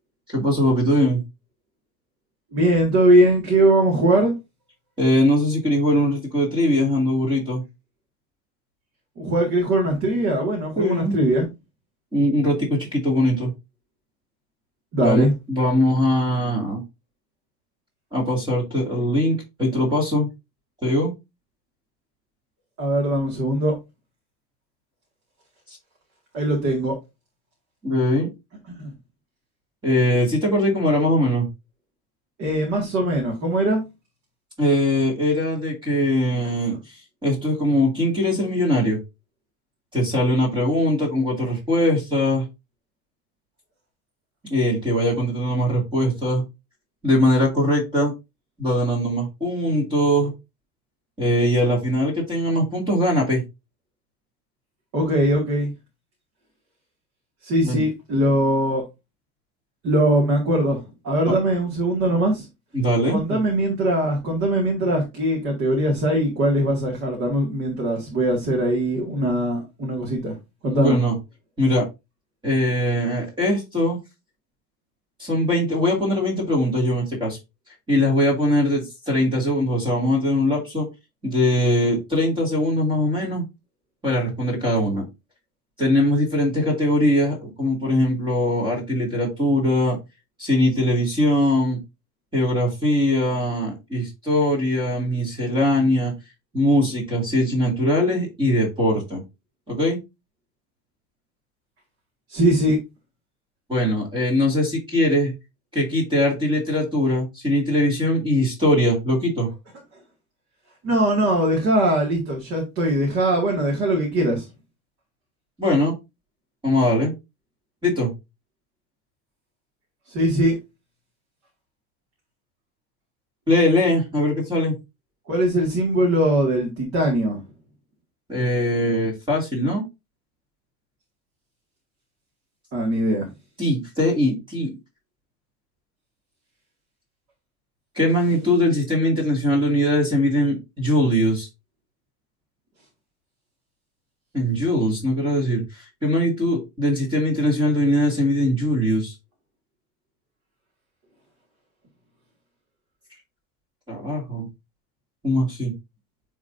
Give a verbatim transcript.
¿Qué pasó, papito? Bien. Bien, todo bien. ¿Qué vamos a jugar? Eh, no sé si queréis jugar un ratico de trivia, ando burrito. ¿Un jugador querés jugar unas trivia? Bueno, juego unas Mm, trivia. Un, un ratico chiquito, bonito. Vamos, Dale. vamos a, a pasarte el link. Ahí te lo paso. ¿Te digo? A ver, dame un segundo. Ahí lo tengo. Ok. Eh, ¿sí te acordás cómo era más o menos? Eh, más o menos, ¿cómo era? Eh, era de que esto es como, ¿quién quiere ser millonario? Te sale una pregunta con cuatro respuestas. El que vaya contestando más respuestas de manera correcta va ganando más puntos. Eh, y a la final el que tenga más puntos gana, pe. Ok, ok. Sí, Ven, sí, lo, lo me acuerdo. A ver, ah, dame un segundo nomás. dale. Contame mientras, contame mientras qué categorías hay y cuáles vas a dejar. Dame mientras voy a hacer ahí una, una cosita. Contame. Bueno, mira, eh, esto son veinte, voy a poner veinte preguntas yo en este caso. Y las voy a poner de treinta segundos, o sea, vamos a tener un lapso de treinta segundos más o menos para responder cada una. Tenemos diferentes categorías, como por ejemplo arte y literatura, cine y televisión, geografía, historia, miscelánea, música, ciencias naturales y deporte. ¿Ok? Sí, sí. Bueno, eh, no sé si quieres que quite arte y literatura, cine y televisión y historia. ¿Lo quito? No, no, dejá, listo, ya estoy. Dejá, bueno, dejá lo que quieras. Bueno, vamos a darle. ¿Listo? Sí, sí. Lee, lee, a ver qué sale. ¿Cuál es el símbolo del titanio? Eh, fácil, ¿no? Ah, ni idea. Ti, T y ti. ¿Qué magnitud del Sistema Internacional de Unidades se mide en Julius? En joules, no quiero decir. ¿Qué magnitud del Sistema Internacional de Unidades se mide en Julius? Trabajo. ¿Cómo así?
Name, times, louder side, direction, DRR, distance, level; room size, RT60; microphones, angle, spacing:
voice 1, 0.3-1.2 5.0-7.6 10.8-11.2 12.1-13.5 15.0-16.8 18.1-20.3 20.8-21.1 27.8-28.3 29.8-31.5 34.6-37.0 37.2-39.0 39.9-42.4 44.5-46.4 47.0-48.1 48.6-50.3 51.2-53.4 57.6-57.8 62.7-63.4 70.7-71.1 71.6-71.9 72.4-74.0 75.2-77.4 77.9-80.9 81.2-83.4 84.0-85.0 85.8-90.0 90.4-91.8 92.3-96.1 96.5-99.2 99.7-100.0 103.7-105.3 105.7-109.5 115.6-115.9 116.6-117.1 117.8-118.1 123.5-124.7 128.3-129.8 133.6-134.8 138.0-141.5 144.3-149.1 153.9-154.4 155.2-155.7, left 1 dB, 10° right, -1 dB, 2.4 m, -21 dB
voice 2, 2.5-4.3 9.2-11.5 14.9-15.3 22.8-23.7 26.3-27.0 28.8-28.9 32.4-33.8 54.9-55.7 57.4-58.8 59.8-62.5 63.1-70.4 70.6-71.0 102.3-102.8 110.8-114.5 120.1-120.5 125.3-127.4 132.7-133.3, right 1 dB, 35° right, 0 dB, 2.1 m, -21 dB
9.5 x 3.7 x 2.7 m, 0.23 s
cardioid pair, 175°, 40 cm